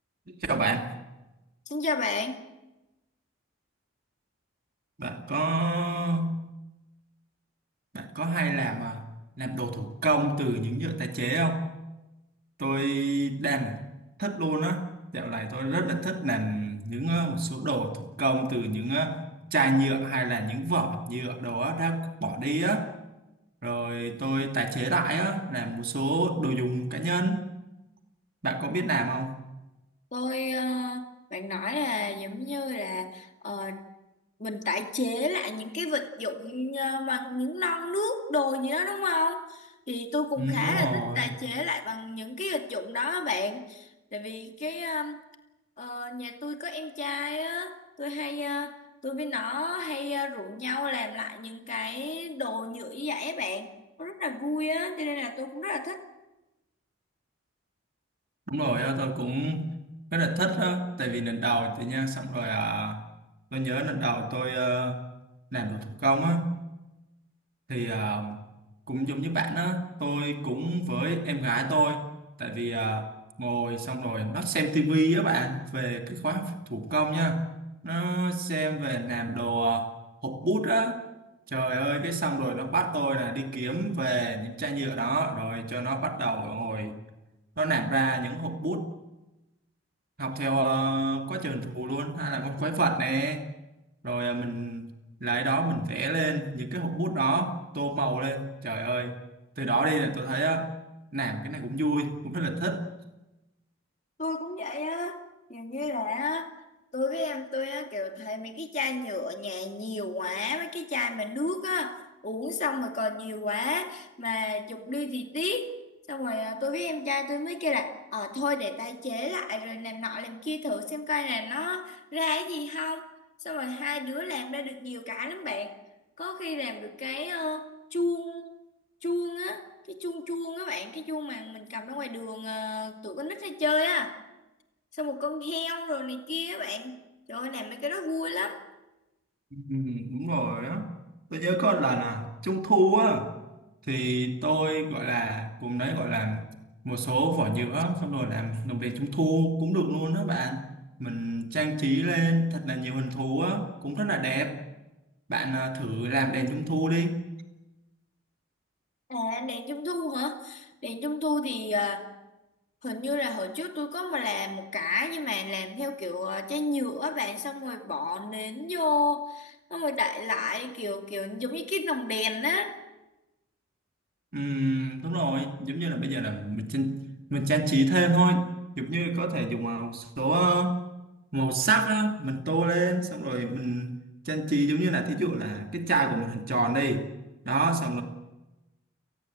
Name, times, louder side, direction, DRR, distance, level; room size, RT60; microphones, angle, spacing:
voice 1, 0.3-0.9 5.0-6.4 7.9-9.0 9.4-11.6 12.6-13.8 14.2-19.2 19.5-22.9 23.6-27.5 28.4-29.4 40.4-41.3 58.5-59.7 60.1-63.0 63.5-65.0 65.5-66.5 67.7-68.4 68.9-72.1 72.4-73.1 73.4-77.5 77.8-79.9 80.2-81.0 81.5-87.0 87.6-88.9 90.2-93.4 94.0-94.9 95.2-99.2 99.6-100.7 101.1-102.8 139.5-140.9 141.3-143.3 143.9-146.4 146.8-150.7 151.0-154.6 155.3-157.2 174.3-177.0 177.3-178.5 178.8-180.8 181.3-183.9 184.3-187.1 187.4-188.0, right 2 dB, 50° right, 4 dB, 2.6 m, -27 dB
voice 2, 1.7-2.4 30.1-31.0 31.3-33.8 34.4-45.2 45.8-48.8 49.0-53.7 54.0-56.0 104.2-105.2 105.5-106.6 106.9-115.8 116.1-123.1 123.4-125.7 126.2-128.6 129.0-134.2 135.0-137.0 137.3-138.6 159.1-162.1 162.8-172.7, left 3 dB, 40° left, 5 dB, 2.5 m, -31 dB
30.0 x 19.5 x 7.8 m, 1.0 s
head